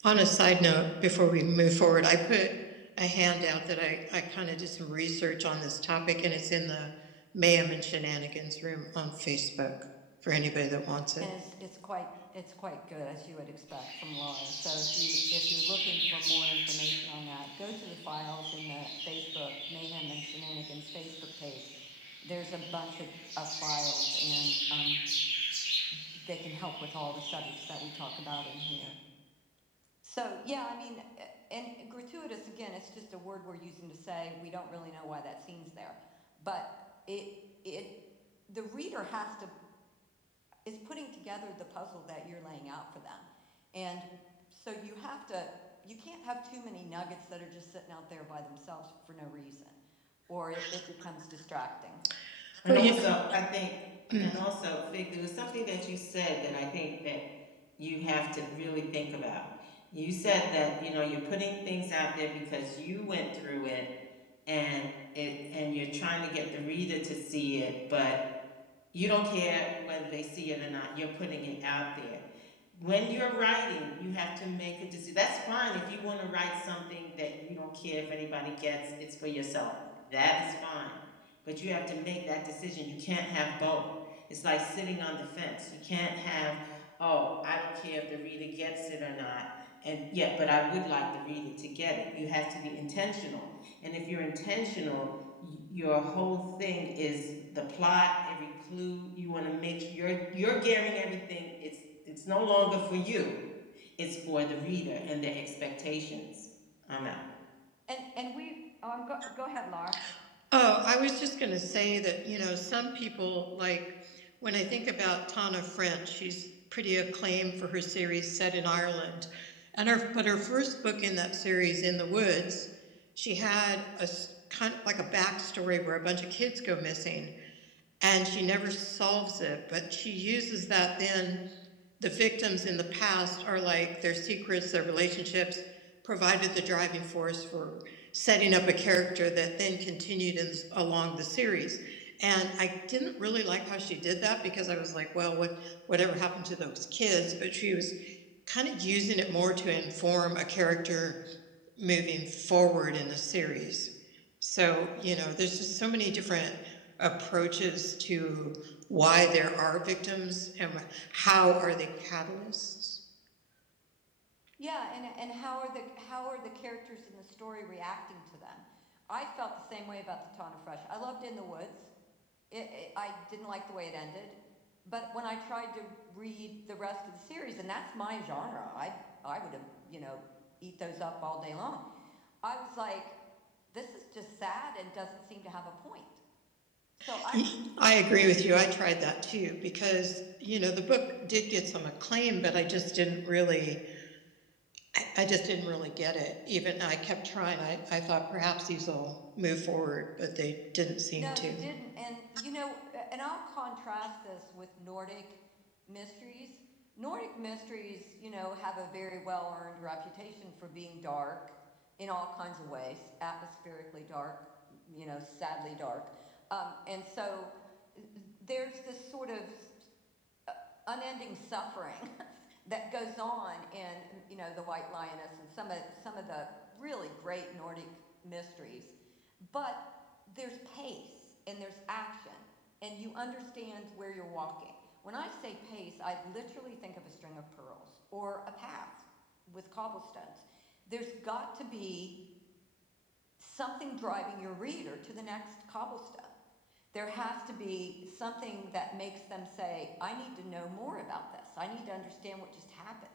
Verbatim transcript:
On a side note, before we move forward, I put a handout that I, I kind of did some research on this topic, and it's in the Mayhem and Shenanigans room on Facebook for anybody that wants it. And it's, it's quite it's quite good, as you would expect from Laura. So if you if you're looking for more information on that, go to the files in the Facebook Mayhem and Shenanigans Facebook page. There's a bunch of, of files, and um, they can help with all the subjects that we talk about in here. So, yeah, I mean, and gratuitous, again, it's just a word we're using to say we don't really know why that scene's there. But it, it, the reader has to, is putting together the puzzle that you're laying out for them. And so you have to, you can't have too many nuggets that are just sitting out there by themselves for no reason, or it, it becomes distracting. And also, I think, and also, Vic, there was something that you said that I think that you have to really think about. You said that, you know, you're putting things out there because you went through it, and it, and you're trying to get the reader to see it, but you don't care whether they see it or not. You're putting it out there. When you're writing, you have to make a decision. That's fine if you want to write something that you don't care if anybody gets, it's for yourself. That is fine. But you have to make that decision. You can't have both. It's like sitting on the fence. You can't have, oh, I don't care if the reader gets it or not. And yeah, but I would like the reader to get it. You have to be intentional. And if you're intentional, your whole thing is the plot, every clue. You want to make sure you're, you're gearing everything. It's, it's no longer for you. It's for the reader and their expectations. I'm out. And, and we, um, go, go ahead, Laura. Oh, I was just going to say that, you know, some people, like, when I think about Tana French, she's pretty acclaimed for her series set in Ireland. And her, but her first book in that series, In the Woods, she had a kind of like a backstory where a bunch of kids go missing, and she never solves it, but she uses that then. The victims in the past are like their secrets, their relationships, provided the driving force for setting up a character that then continued in, along the series. And I didn't really like how she did that, because I was like, well, what, whatever happened to those kids? But she was kind of using it more to inform a character moving forward in the series. So, you know, there's just so many different approaches to why there are victims and how are they catalysts. Yeah, and, and how are the how are the characters in the story reacting to them? I felt the same way about the Tana French. I loved In the Woods. It, it, I didn't like the way it ended. But when I tried to read the rest of the series, and that's my genre, I I would have, you know, eat those up all day long. I was like, this is just sad and doesn't seem to have a point. So I, I agree with you. I tried that too, because, you know, the book did get some acclaim, but I just didn't really, I, I just didn't really get it. Even I kept trying. I, I thought perhaps these will move forward, but they didn't seem no, to. No, they didn't. And, you know, and I'll contrast this with Nordic mysteries. Nordic mysteries, you know, have a very well-earned reputation for being dark in all kinds of ways, atmospherically dark, you know, sadly dark. Um, and so there's this sort of unending suffering that goes on in, you know, The White Lioness and some of, some of the really great Nordic mysteries. But there's pace and there's action, and you understand where you're walking. When I say pace, I literally think of a string of pearls or a path with cobblestones. There's got to be something driving your reader to the next cobblestone. There has to be something that makes them say, I need to know more about this. I need to understand what just happened.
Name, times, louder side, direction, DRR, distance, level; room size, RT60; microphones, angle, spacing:
voice 1, 0.0-2.5 3.0-6.9 7.3-9.7 10.2-11.3 50.6-50.8 52.1-52.9 54.1-54.4 110.0-110.1 110.5-113.8 114.1-122.7 123.2-127.5 128.0-131.4 132.0-135.6 136.0-148.2 148.5-151.4 151.8-153.9 154.4-163.0 187.0-194.1 194.9-201.6, right 5 dB, 65° right, 10 dB, 0.4 m, -30 dB
voice 2, 11.2-25.0 25.9-29.0 30.0-36.0 36.4-36.7 37.1-37.3 37.6-37.9 38.5-39.5 40.7-43.3 43.7-44.1 44.5-45.5 45.8-49.7 50.3-52.0 107.9-110.0 164.6-168.6 169.1-171.9 172.5-174.4 174.8-180.2 180.6-182.0 182.4-183.0 183.7-186.0 187.0-187.4 201.1-205.3 205.9-206.5 207.0-211.4 212.0-214.3 214.9-217.5 218.0-219.7 220.5-220.6 220.9-222.1 222.5-227.9 228.2-228.8 229.4-229.8 230.3-231.1 231.5-232.4 232.8-234.7 235.0-238.9 239.5-242.1 243.4-246.2 246.9-253.0, right 1 dB, 5° right, 2 dB, 0.5 m, -43 dB
sound 1, 13.7-28.8, right 1 dB, 30° right, 1.8 m, -36 dB
voice 3, 52.6-53.7 54.2-57.2 57.8-63.9 64.5-64.9 65.1-68.2 68.9-79.7 80.1-81.0 81.4-83.9 84.1-89.5 89.8-95.1 95.4-101.7 102.0-103.4 103.8-106.3 106.8-107.2, left 2 dB, 55° left, 3 dB, 0.7 m, -34 dB
7.8 x 5.0 x 2.6 m, 1.2 s
head